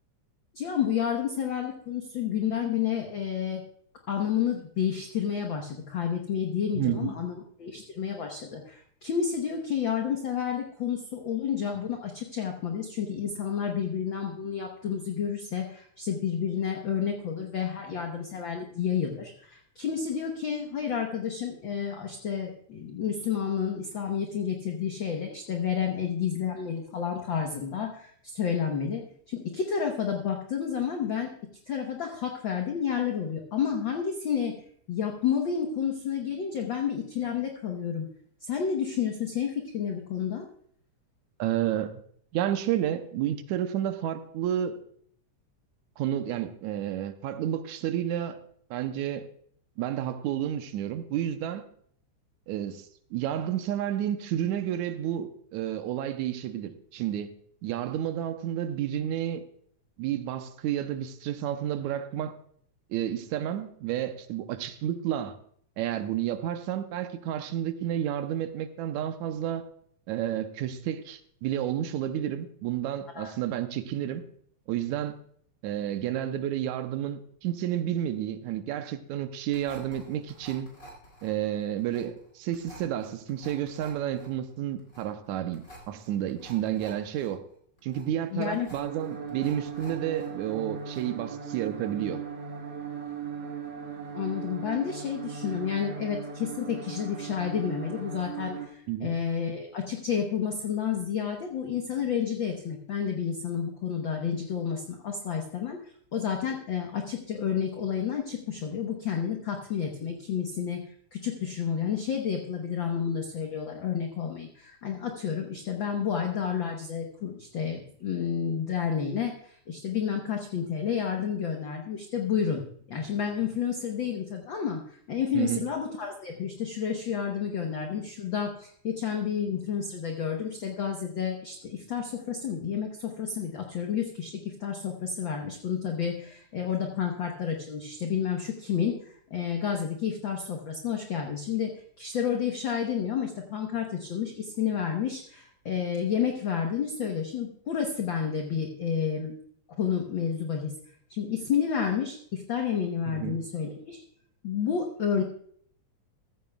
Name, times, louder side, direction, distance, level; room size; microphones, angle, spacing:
voice 1, 0.5-3.6 4.1-31.3 31.7-34.6 34.9-38.1 38.4-40.5 73.1-73.3 88.3-88.7 94.1-105.8 106.1-110.8 111.1-149.3 149.7-150.7 151.1-154.0 154.4-155.2, left 8 dB, 60° left, 1.3 m, -30 dB
voice 2, 6.8-7.2 41.4-41.9 42.3-44.8 46.0-48.4 48.7-49.3 49.8-51.6 52.5-52.9 53.1-57.3 57.6-59.4 60.0-62.3 62.9-65.4 65.8-69.6 70.1-74.2 74.7-75.2 75.6-80.7 81.2-87.4 87.8-92.2 98.9-99.1 125.3-125.6 153.1-153.4, right 11 dB, 80° right, 2.1 m, -31 dB
last seq, 79.5-90.3 90.6-91.3 91.5-91.7, right 1 dB, 25° left, 3.6 m, -51 dB
sound 1, 88.7-98.7, right 6 dB, 55° right, 2.2 m, -38 dB
14.5 x 14.0 x 2.3 m
omnidirectional pair, 3.4 m